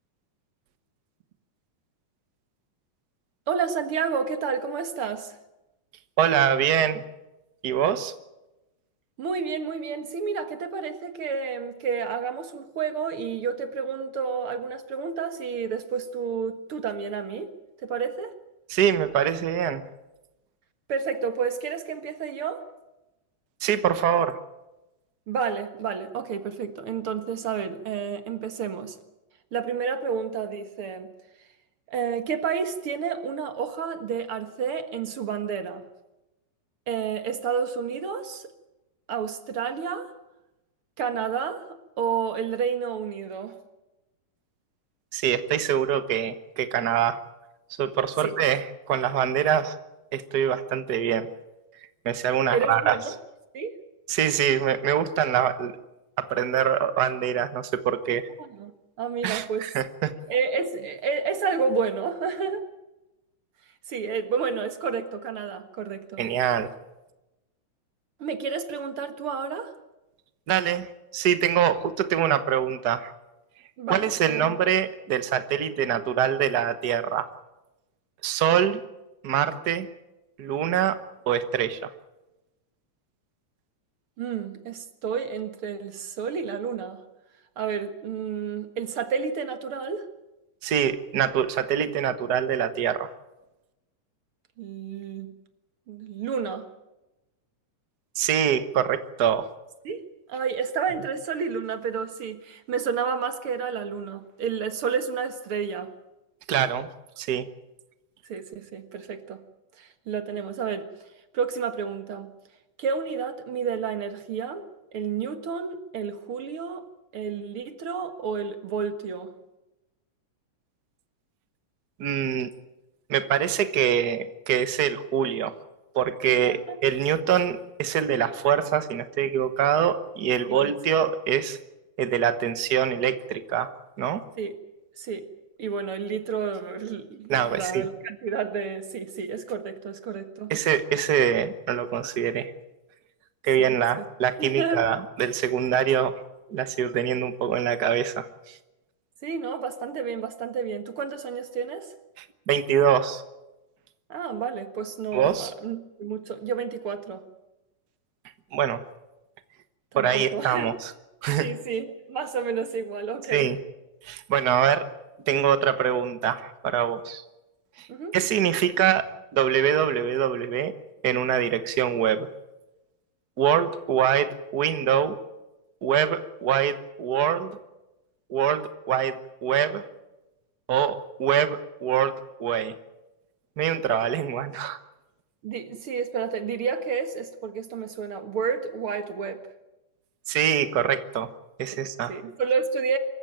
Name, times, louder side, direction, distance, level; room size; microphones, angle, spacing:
voice 1, 3.5-5.4 9.2-17.5 17.8-18.3 20.9-22.7 25.3-29.0 29.5-31.1 31.9-35.9 36.9-38.4 39.1-40.1 41.0-43.6 48.2-48.4 52.5-53.1 53.5-53.7 58.6-59.7 60.3-62.6 63.9-66.2 68.2-69.7 73.8-74.5 84.2-87.0 87.6-90.1 94.6-95.3 95.9-96.7 99.8-105.9 108.2-109.4 109.8-110.9 111.3-112.3 112.8-114.6 114.9-116.8 117.1-119.3 126.4-126.8 130.5-130.6 134.4-134.6 135.0-135.2 135.6-140.5 143.6-144.1 144.4-144.8 149.2-151.9 154.1-157.2 159.9-160.7 161.4-163.5 167.9-168.2 185.4-189.4 191.7-191.8 192.1-193.0, right 6 dB, 50° right, 2.2 m, -30 dB
voice 2, 6.2-7.0 7.6-8.1 18.7-19.8 23.6-24.4 45.1-47.2 47.8-49.7 50.1-51.3 52.0-52.9 54.1-55.8 56.2-58.3 59.2-60.1 66.2-66.7 70.5-70.9 71.1-73.1 73.9-77.3 78.2-78.8 79.2-79.9 80.4-81.0 81.3-81.9 90.6-93.1 98.2-99.5 106.5-106.9 107.2-107.5 122.0-122.5 123.1-125.5 125.9-131.6 132.0-133.7 134.0-134.2 137.3-137.9 140.5-142.5 143.4-146.1 146.5-148.6 152.5-153.2 155.1-155.5 158.5-158.8 160.0-160.9 161.2-161.5 163.3-163.6 164.0-164.9 165.3-167.2 167.8-167.9 168.1-170.7 171.0-172.3 173.4-175.2 175.8-177.6 178.3-179.8 180.7-182.7 183.6-184.8 190.3-191.3 191.6-192.2, right 9 dB, 85° right, 0.8 m, -24 dB
26.0 x 15.0 x 8.9 m
omnidirectional pair, 3.6 m